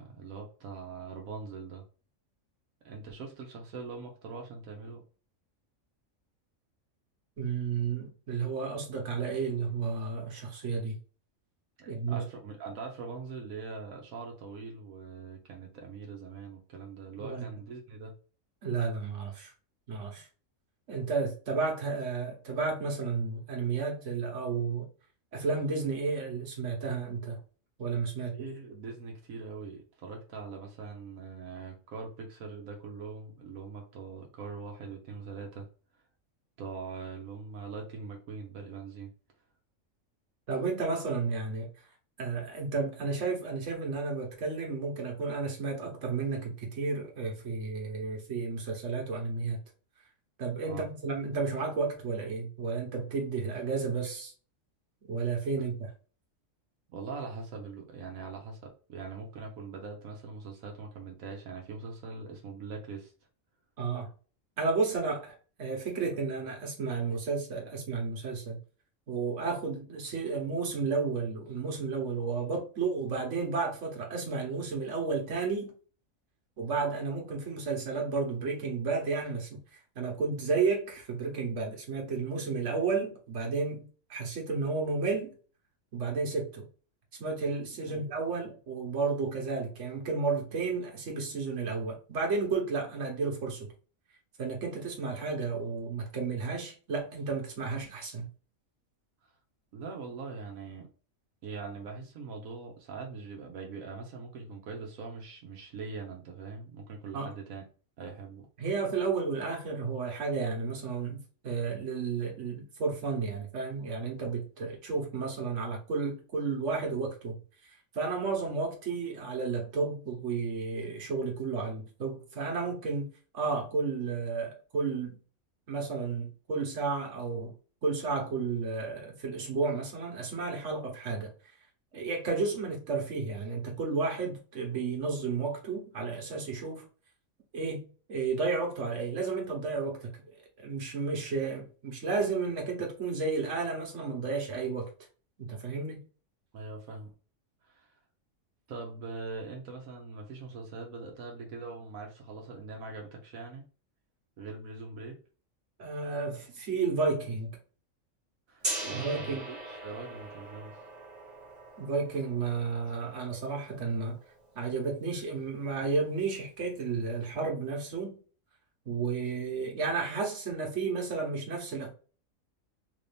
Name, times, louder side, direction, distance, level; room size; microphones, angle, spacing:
voice 1, 0.0-1.8 2.8-5.0 11.8-18.1 28.2-35.7 36.6-39.1 50.7-50.9 56.9-63.1 87.8-88.0 99.7-100.9 101.4-107.6 108.0-108.4 146.5-147.1 147.6-147.9 148.7-153.6 154.4-155.2 158.5-160.8, right 4 dB, 90° right, 1.2 m, -42 dB
voice 2, 7.4-11.0 11.9-12.2 17.2-17.5 18.6-19.5 19.9-20.3 20.9-24.8 25.3-27.4 27.8-28.4 40.5-41.7 42.2-49.6 50.4-54.3 55.0-55.9 63.8-64.1 64.6-68.6 69.1-75.7 76.6-79.6 79.9-85.3 85.9-86.7 87.2-93.7 94.4-98.3 107.1-107.3 108.6-117.4 117.9-123.1 123.3-125.2 125.7-127.5 127.8-131.3 131.9-136.8 137.5-137.8 138.1-140.1 140.6-144.9 145.4-146.0 155.8-157.6 158.8-159.4 161.8-164.2 164.5-168.2 168.9-171.9, right 4 dB, 65° right, 1.5 m, -32 dB
Gong, 158.6-164.5, right 1 dB, 35° right, 1.2 m, -41 dB
3.5 x 2.6 x 3.3 m
omnidirectional pair, 1.4 m